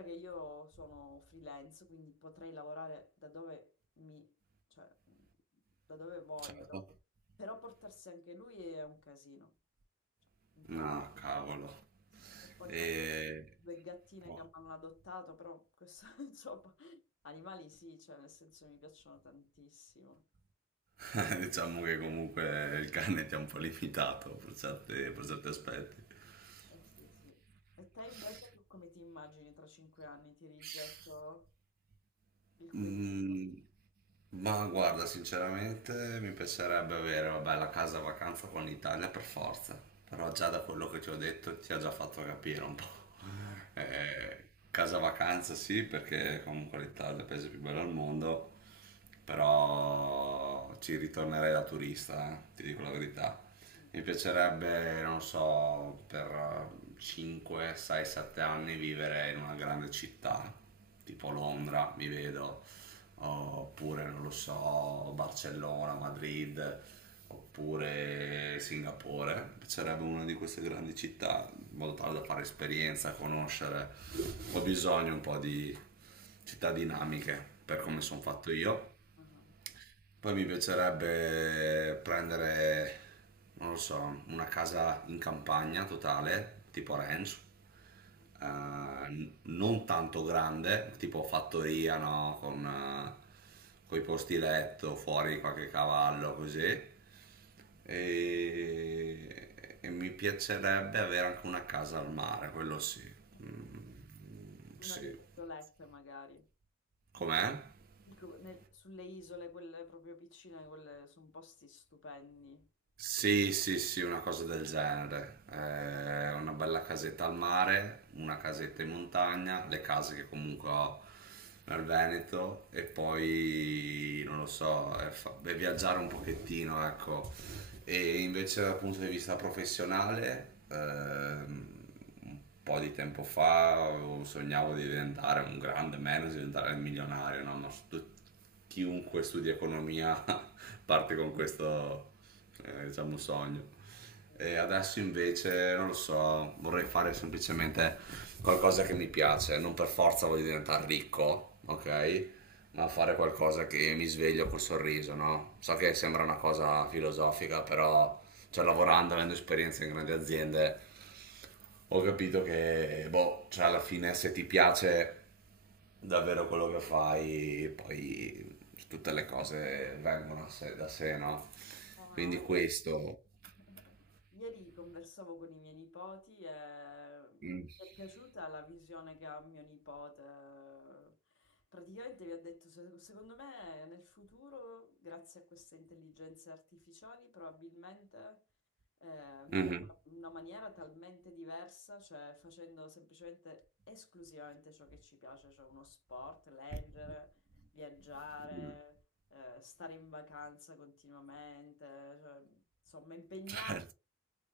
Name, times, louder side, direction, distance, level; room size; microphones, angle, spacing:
voice 1, 0.0-4.3 4.7-5.2 5.9-6.8 7.4-9.5 10.6-10.9 12.4-12.9 13.6-20.2 24.7-24.8 26.7-27.4 27.8-31.5 32.6-33.4 43.4-44.0 53.7-53.9 77.7-78.4 79.2-79.5 88.2-88.6 97.8-98.0 103.3-103.4 104.8-106.5 108.1-112.7 144.3-144.5 172.0-172.7 173.7-173.9 174.3-177.4 177.8-188.4 189.0-189.7 190.1-197.3 197.7-199.0 199.3-203.9, left 2 dB, 80° left, 0.8 m, -50 dB
voice 2, 10.7-11.8 12.1-13.5 21.0-26.7 30.6-30.9 32.7-33.6 34.3-44.4 44.7-49.0 49.3-60.7 61.1-78.9 79.7-79.9 80.2-83.2 83.6-87.5 87.7-105.1 107.1-107.7 113.0-138.2 138.7-165.2 166.0-168.6 168.9-173.2 177.4-177.8 189.5-189.8 198.5-198.7 203.5-203.8, right 4 dB, 50° right, 0.5 m, -35 dB
3.4 x 2.2 x 3.2 m
head